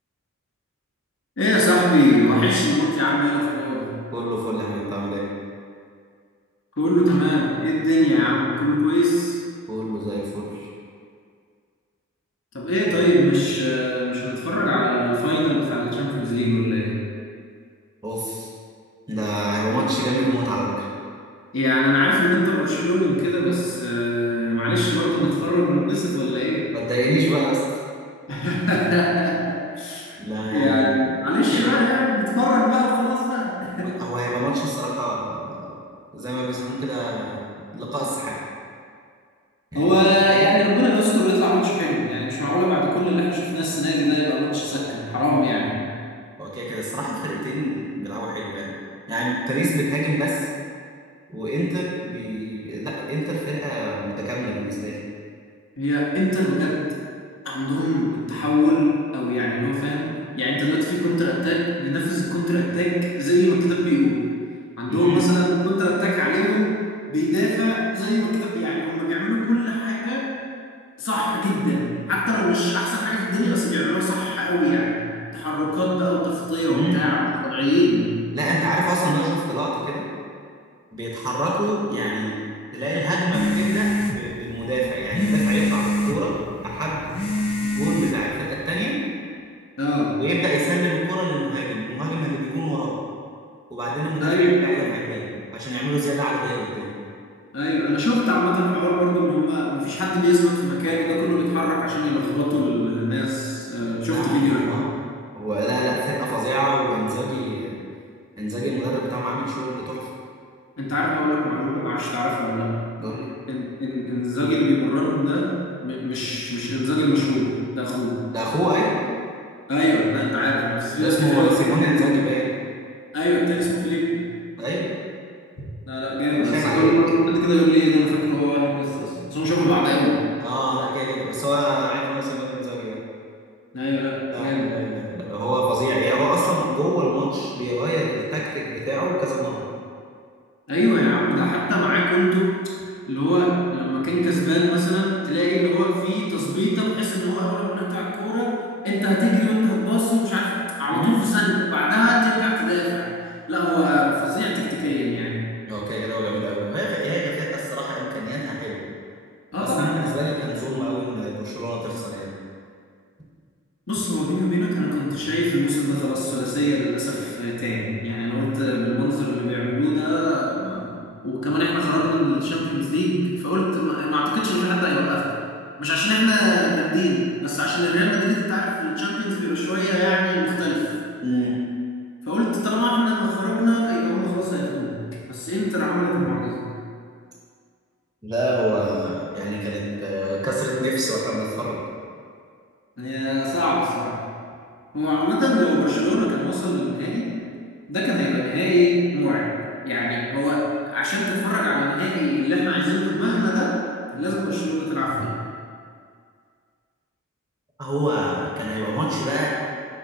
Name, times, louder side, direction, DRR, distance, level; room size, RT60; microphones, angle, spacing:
voice 1, 1.4-3.9 6.8-9.3 12.5-17.0 21.5-26.7 28.3-30.2 30.5-34.0 39.7-45.9 55.8-56.9 57.4-64.3 64.8-66.7 67.1-70.3 71.0-75.0 75.3-78.1 89.8-90.1 94.2-95.0 97.5-104.9 110.8-112.7 113.5-115.6 115.8-118.2 119.7-121.6 122.0-122.2 123.1-124.2 125.9-130.2 133.7-134.8 140.7-142.5 143.1-148.6 148.8-153.1 153.5-155.5 159.5-160.2 163.9-175.3 175.8-180.8 182.3-185.0 185.3-186.7 193.0-194.2 194.9-197.4 197.9-199.6 199.8-203.7 204.1-205.3, left 1 dB, 70° left, -3 dB, 0.9 m, -22 dB
voice 2, 4.1-5.2 9.7-10.7 18.0-18.5 19.1-20.9 25.2-25.3 26.7-27.6 30.2-31.2 31.5-31.8 33.8-35.8 36.1-38.4 39.7-39.9 40.3-40.6 46.4-48.8 49.1-50.5 51.3-55.0 64.9-65.2 76.7-77.0 78.3-80.0 80.9-82.3 82.7-86.3 86.6-87.1 87.6-88.9 90.2-93.0 93.7-96.9 104.1-104.9 105.3-107.8 108.4-110.1 113.0-113.3 118.3-119.0 121.0-122.5 124.6-124.9 126.3-127.0 129.6-129.7 130.4-133.0 134.3-139.6 150.9-151.3 155.7-158.8 159.6-162.3 181.2-181.6 188.2-191.8 207.8-209.5, right 1 dB, 20° right, -4 dB, 0.9 m, -25 dB
sound 1, 83.3-88.8, left 1 dB, 25° left, 0.3 m, -25 dB
7.0 x 5.3 x 2.7 m, 2.1 s
head